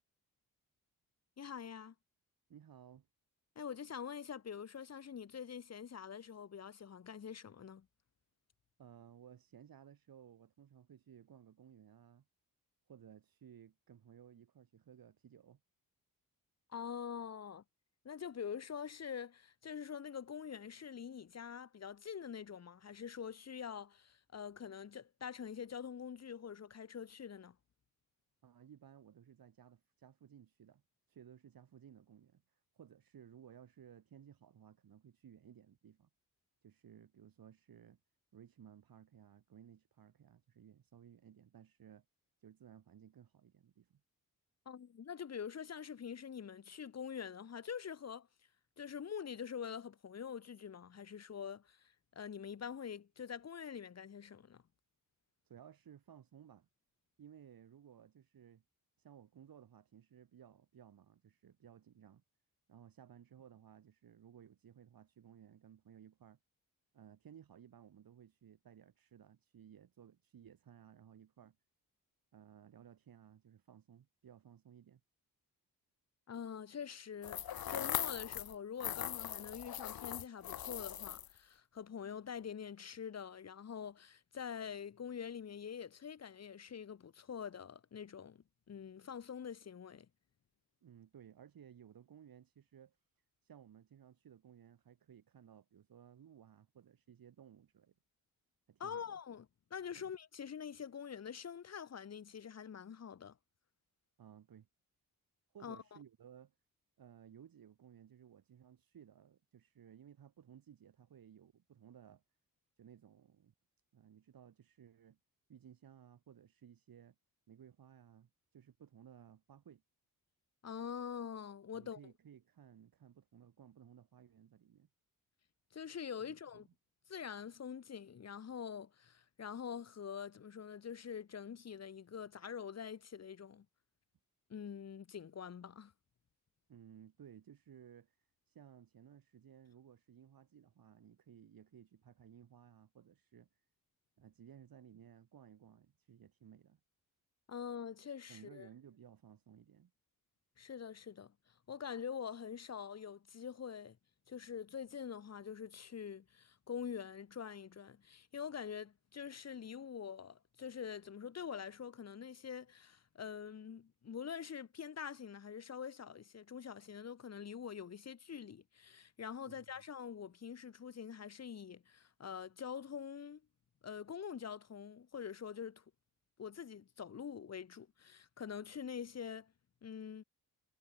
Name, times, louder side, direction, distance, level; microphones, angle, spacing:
voice 1, 1.4-1.9 3.5-7.9 16.7-17.6 18.0-27.5 44.6-48.3 48.8-54.6 76.3-90.1 98.8-99.4 99.7-103.4 105.6-105.8 120.6-122.0 125.7-126.7 127.1-133.6 134.5-135.9 147.5-148.7 150.6-154.0 154.3-173.4 173.8-175.8 176.4-179.5 179.8-180.2, left 7 dB, 45° left, 1.6 m, -45 dB
voice 2, 2.5-3.1 8.8-12.3 12.9-15.6 28.4-30.8 31.1-36.1 36.6-38.0 38.3-42.1 42.4-44.0 55.4-56.7 57.2-58.6 59.0-62.2 62.7-66.4 66.9-71.6 72.3-75.0 90.8-93.0 93.4-97.9 98.7-99.1 100.0-100.1 104.2-104.7 105.5-106.5 107.0-112.2 112.8-113.5 113.9-115.2 115.5-117.2 117.5-119.8 121.7-124.9 126.5-126.7 136.7-143.6 144.2-146.8 148.3-149.9 169.4-169.7, right 9 dB, 65° right, 6.9 m, -59 dB
sound 1, 77.2-78.6 78.8-81.4, left 10 dB, 70° left, 1.8 m, -40 dB
wide cardioid pair, 170°, 37 cm